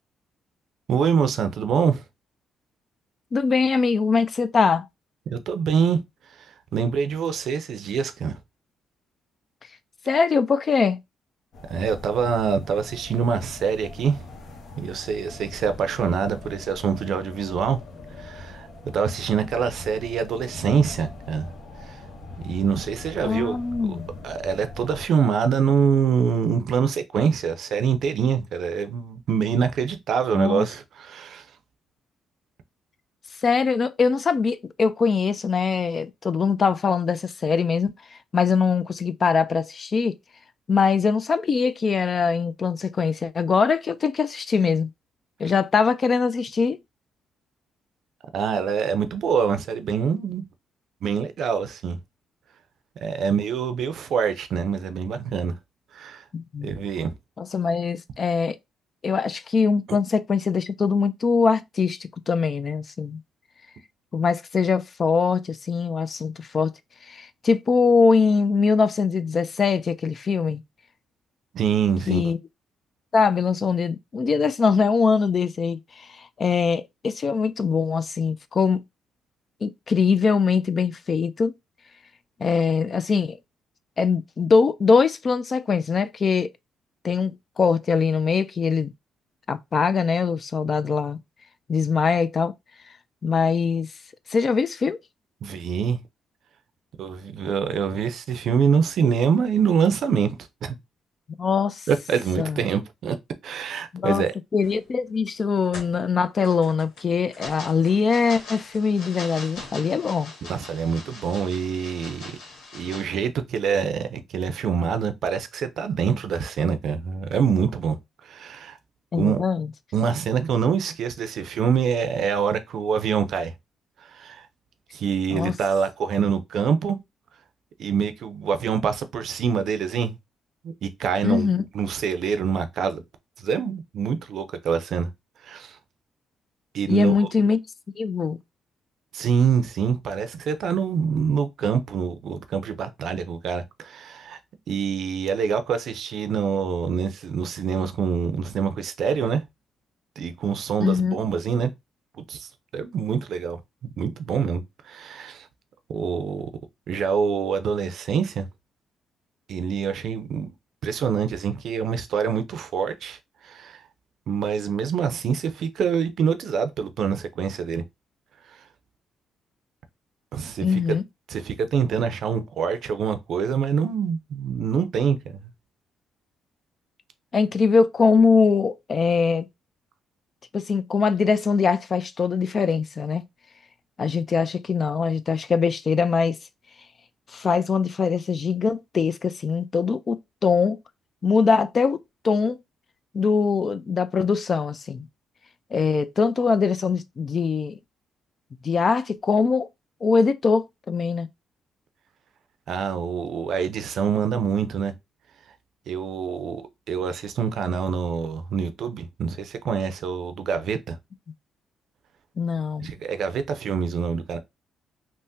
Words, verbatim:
Oi, moça, tudo bom? Tudo bem, amigo? Como é que você tá? Eu tô bem. Lembrei de você esses dias, cara. Sério? Por quê? É, eu tava, tava assistindo uma série aqui, e eu sei, eu sei que você é apaixonada por esse assunto de audiovisual. Eu tava assistindo aquela série Adolescência, cara. E não sei se você já viu, o- Ah, ela é toda filmada num, num plano sequência, a série inteirinha, cara. É meio inacreditável o negócio. nossa. Sério? Eu não eu não sabia. Eu conheço, né? Todo mundo tava falando dessa série mesmo, mas eu não consegui parar pra assistir. Mas eu não sabia que era em plano sequência. Agora que eu tenho que assistir mesmo. Eu já tava querendo assistir. Ah, ela é, é muito boa, é uma série bem, bem legal, assim. É, é meio, meio forte, né? Mas é bem bacana. Teve. Nossa, mas é, eu acho que um plano sequência deixa tudo muito artístico também, né? Assim, por mais que seja forte, assim, o assunto forte. Tipo em mil novecentos e dezessete, aquele filme Sim, sim. que, sabe, lançou um dia, um dia desse não, né? Um ano desse aí. É, esse filme é muito bom, assim, ficou incrivelmente bem feito. É, assim, é do- dois planos de sequência, né? Porque tem um corte ali no meio que ele apaga, né? O soldado lá desmaia e tal. Mas você já viu esse filme? Vi. Eu vi, eu, eu vi esse filme no cinema e no lançamento. Faz muito Nossa! tempo. Pois Nossa, é. eu queria ter visto na, na telona, porque ali é, é filme de verdade, viu? Ali é bom. Nossa, ele é muito bom. E, e o jeito que ele é, que ele é filmado, né, parece que você tá dentro da cena, cara. É muito bom. Um- Exatamente. uma cena que eu não esqueço desse filme é, é a hora que o avião cai. Que ele tá lá Nossa, correndo no campo e meio que o, o avião passa por cima dele, assim, e cai num, uhum. num celeiro, numa casa. Putz, é muito louco aquela cena. E E é no, muito imersivo. sim, sim, parece que você tá no, no campo, no, no campo de batalha com o cara. E é legal que eu assisti no, nesse, nos cinemas com, no cinema com estéreo, né? E com o som das Uhum. bombas, assim, né? Putz, é muito legal. Muito bom mesmo. O, já o Adolescência, ele eu achei impressionante, assim, que é uma história muito forte, mas mesmo assim você fica hipnotizado pelo plano sequência dele. Você fica, Uhum. você fica tentando achar um corte, alguma coisa, mas não, não tem, cara. É incrível como, é, tipo assim, como a direção de arte faz toda a diferença, né? A gente acha que não, a gente acha que é besteira, mas faz uma diferença gigantesca, assim, todo o tom, muda até o tom do, da produção, assim. É, tanto a direção de, de, de arte como o editor também, né? Ah, o, a edição manda muito, né? Eu, eu assisto um canal no, no YouTube, não sei se você conhece, é o do Gaveta. Acho Não. que é Gaveta Filmes o nome do cara.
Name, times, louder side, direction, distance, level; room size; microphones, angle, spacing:
voice 1, 0.9-2.0 5.3-6.0 6.3-6.5 6.7-8.4 11.7-14.2 14.8-17.8 18.2-21.5 21.9-22.0 22.4-23.6 23.9-24.0 24.2-31.5 48.3-50.4 51.0-52.0 53.0-55.6 55.9-56.2 56.6-57.2 71.5-72.2 95.4-96.0 97.0-100.8 101.9-103.2 103.4-104.3 110.4-112.2 112.7-118.0 118.2-118.8 119.1-119.4 119.9-123.5 124.0-124.5 124.9-127.0 127.8-130.2 130.6-133.0 133.4-135.1 135.4-135.8 136.7-137.1 139.1-144.4 144.7-149.4 150.2-151.7 152.3-153.6 154.0-155.5 155.9-156.5 156.9-158.5 159.5-160.5 160.8-163.2 163.4-163.8 164.3-167.8 170.3-171.0 171.3-175.5 202.7-204.9 205.9-206.6 206.9-211.0 212.8-214.4, right 6 dB, 70° right, 0.5 m, -25 dB
voice 2, 3.3-4.9 10.1-11.0 23.2-24.1 30.4-30.7 33.4-37.9 38.3-40.1 40.7-44.9 45.4-46.8 56.3-56.7 57.4-58.6 59.0-63.2 64.1-66.7 67.1-70.6 72.1-72.4 73.1-78.8 79.6-81.5 82.4-83.4 84.0-86.5 87.0-88.9 89.5-91.2 91.7-92.5 93.2-93.9 94.3-95.0 101.4-101.9 102.4-102.6 103.9-104.2 104.5-110.3 119.1-119.7 125.3-125.5 131.2-131.6 136.9-137.6 138.0-138.4 150.8-151.2 170.6-171.0 177.3-179.5 180.5-183.2 184.0-186.4 187.3-190.8 191.2-192.0 192.2-192.6 193.1-195.1 195.7-197.8 198.6-199.7 200.0-201.3 212.4-212.9, left 5 dB, 45° left, 0.3 m, -22 dB
sound 1, 11.5-25.1, left 2 dB, 70° left, 0.8 m, -41 dB
sound 2, 104.6-104.9 105.4-113.0, left 3 dB, 85° left, 1.0 m, -41 dB
3.5 x 2.0 x 2.6 m
cardioid pair, 90°, 0 cm